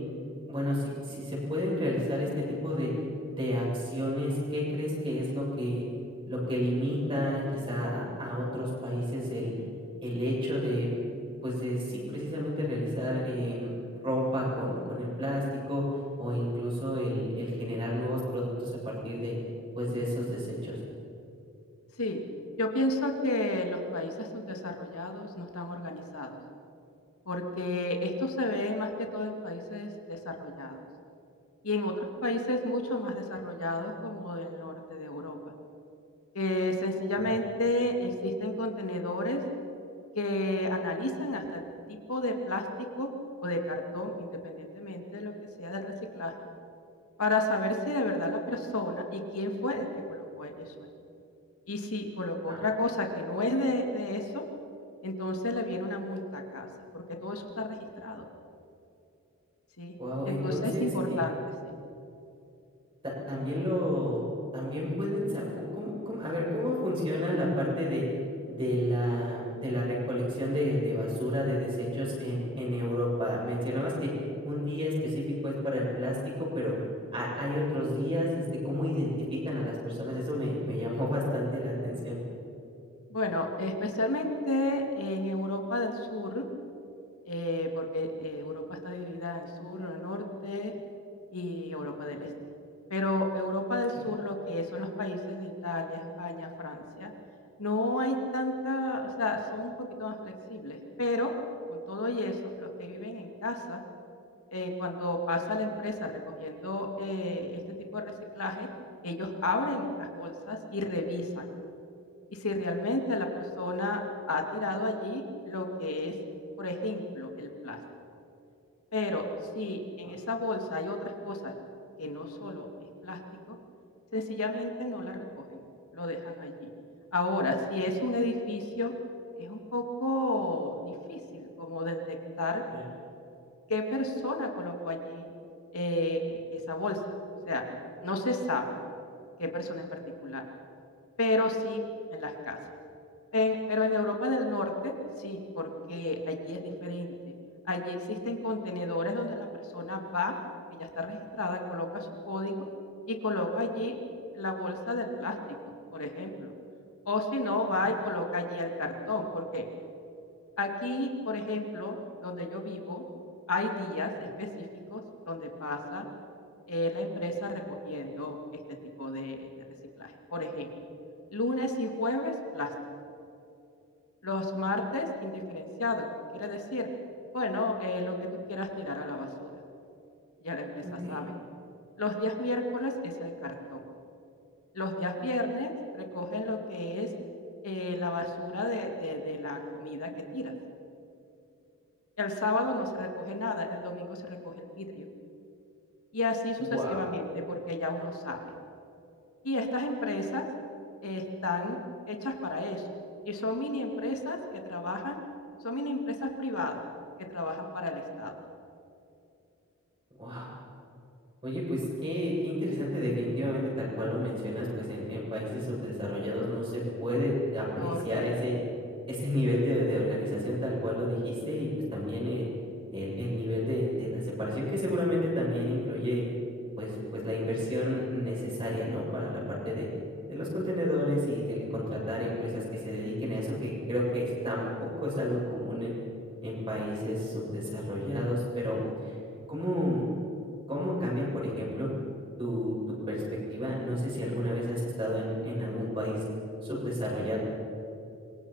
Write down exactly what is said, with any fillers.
bueno, si si se pueden realizar este tipo de de acciones, ¿qué crees que es lo que lo que limita quizá a otros países el el hecho de, pues, de sí, precisamente realizar, em, ropa con con el plástico o incluso el el generar nuevos productos a partir de, pues, de esos desechos? Sí, yo pienso que los países subdesarrollados no están organizados, porque esto se ve más que todo en países desarrollados y en otros países mucho más desarrollados como del norte de Europa. Eh, sencillamente existen contenedores que analizan hasta el tipo de plástico o de cartón, independientemente de lo que sea del reciclaje, para saber si de verdad la persona y quién fue el que colocó eso ahí. Y si colocó otra cosa que no es de, de eso, entonces le viene una multa a casa, porque todo eso está registrado. Sí, Wow, entonces es entonces, eh importante, sí. Ta también lo también pueden sacar, ¿cómo cómo? A ver, ¿cómo funciona la parte de de la de la recolección de de basura, de desechos en en Europa? Mencionabas que un día específico es para el plástico, pero ha hay otros días, este, ¿cómo identifican a las personas? Eso me me llamó bastante la atención. Bueno, especialmente en Europa del Sur, eh, porque eh, Europa está dividida en sur, norte y Europa del Este. Pero Europa del Sur, lo que son los países de Italia, España, Francia, no hay tanta, o sea, son un poquito más flexibles, pero con todo y eso, los que viven en casa, eh, cuando pasa la empresa recogiendo eh, este tipo de reciclaje, ellos abren las bolsas y revisan. Y si realmente la persona ha tirado allí lo que es, por ejemplo, el plástico. Pero si en esa bolsa hay otras cosas que no solo es plástico, sencillamente no la recogen, lo dejan allí. Ahora, si es un edificio, es un poco difícil como detectar Claro. qué persona colocó allí eh, esa bolsa. O sea, no se sabe qué persona en particular, pero sí en las casas. Eh, pero en Europa del Norte sí, porque allí es diferente. Allí existen contenedores donde la persona va, que ya está registrada, coloca su código y coloca allí la bolsa del plástico, por ejemplo. O si no, va y coloca allí el cartón, porque aquí, por ejemplo, donde yo vivo, hay días específicos donde pasa eh, la empresa recogiendo este tipo de, de reciclaje. Por ejemplo, lunes y jueves, plástico. Los martes, indiferenciado. Quiere decir, bueno, eh, lo que tú quieras tirar a la basura. Ya la empresa sabe. Okey. Los días miércoles es el cartón. Los días viernes recogen lo que es eh, la basura de, de- de la comida que tiras. El sábado no se recoge nada, el domingo se recoge el vidrio. Y así sucesivamente, porque ya uno sabe. Y estas empresas están hechas para eso. Y son mini empresas que trabajan, son mini empresas privadas que trabajan para el Estado. Wow. Oye, pues qué, qué interesante, definitivamente, tal cual lo mencionas, pues en, en países subdesarrollados no se puede No apreciar se ese, ese nivel de, de organización tal cual lo dijiste y pues también eh, el, el nivel de, de la separación que seguramente también incluye pues, pues la inversión necesaria, ¿no? Para la parte de, de los contenedores y de contratar empresas que se dediquen a eso, que creo que tampoco es algo común en, en países subdesarrollados, pero ¿cómo? ¿Cómo cambia, por ejemplo, tu, tu perspectiva? No sé si alguna vez has estado en, en algún país subdesarrollado.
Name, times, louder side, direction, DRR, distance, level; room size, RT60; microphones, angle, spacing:
voice 1, 0.5-2.9 3.3-5.8 6.3-9.5 10.0-10.9 11.4-13.7 14.0-15.8 16.2-19.3 19.7-20.8 37.2-37.3 52.5-52.6 60.0-61.2 63.0-64.2 64.5-68.0 68.5-74.1 74.4-76.7 77.1-82.2 132.7-132.8 157.7-157.8 180.8-181.2 196.7-197.0 210.2-210.5 211.4-218.5 219.1-222.4 222.9-226.2 226.8-229.9 230.3-236.0 236.4-239.2 239.5-240.0 240.7-241.9 242.4-243.2 243.5-246.2 246.6-247.4, equal, 25° right, -4 dB, 7.9 m, -31 dB
voice 2, 22.6-26.4 27.3-30.8 31.6-35.4 36.3-39.4 40.1-42.6 43.0-43.1 43.4-46.3 47.2-50.9 51.7-54.4 55.0-56.7 56.9-58.3 59.8-59.9 60.3-61.4 61.6-61.8 83.1-86.4 87.3-90.7 91.3-92.3 92.9-97.1 97.6-101.3 101.7-103.8 104.5-108.7 109.0-111.5 112.3-114.0 114.3-116.1 116.6-117.8 118.9-119.2 119.5-121.5 122.0-122.7 123.0-123.2 123.5-123.6 124.1-125.6 125.9-126.7 127.1-128.9 129.4-132.6 133.7-135.3 135.7-137.2 137.5-137.6 138.0-138.6 139.4-140.4 141.2-141.8 142.1-142.6 143.3-144.9 145.2-147.1 147.7-149.5 149.7-150.3 150.8-152.5 153.1-154.0 154.3-155.4 155.9-156.5 157.1-159.7 160.6-163.0 163.5-166.1 166.7-168.4 169.0-169.5 170.0-170.7 171.3-172.7 174.2-176.1 176.3-176.9 177.3-179.5 180.4-181.3 182.0-183.9 184.7-187.1 187.6-190.5 192.2-195.1 196.1-198.4 199.4-200.4 201.0-201.8 202.1-202.8 203.3-205.2 205.6-206.8 207.3-208.3 217.8-218.3 238.7-239.0, left 2 dB, 85° left, 3 dB, 2.6 m, -32 dB
26.5 x 23.5 x 5.8 m, 2.7 s
head